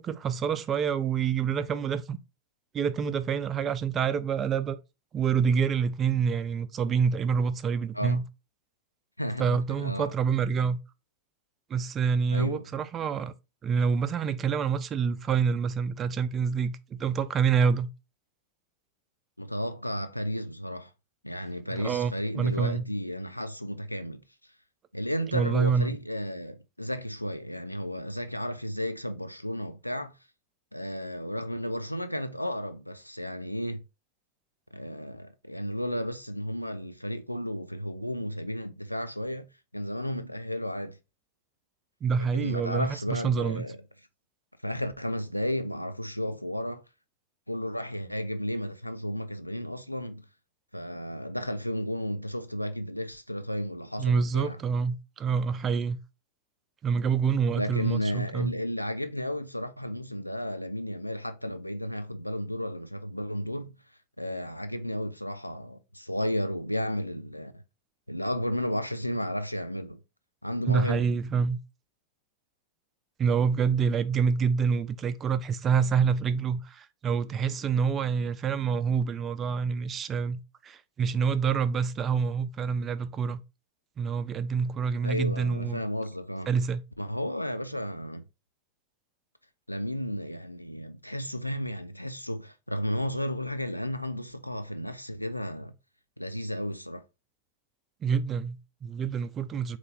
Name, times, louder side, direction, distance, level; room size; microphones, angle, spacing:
voice 1, 0.0-2.2 2.7-4.8 5.1-8.2 9.4-10.8 11.7-13.3 13.6-17.9 21.7-22.9 25.3-26.0 42.0-43.7 54.0-56.0 56.8-58.5 70.7-71.6 73.2-83.4 84.0-85.8 86.5-86.8 98.0-99.8, right 6 dB, 25° right, 0.4 m, -27 dB
voice 2, 9.2-10.1 12.3-12.7 19.4-20.9 21.2-24.2 24.9-30.1 30.7-33.8 34.7-39.5 39.7-41.0 42.2-43.8 44.6-46.8 47.5-50.3 50.7-54.6 57.5-63.7 64.2-67.6 68.1-70.0 70.4-71.1 85.0-86.5 87.0-88.2 89.7-95.7 96.2-97.0, equal, 90° left, 0.4 m, -33 dB
3.9 x 3.1 x 4.0 m
figure-of-eight pair, 90°, 0 cm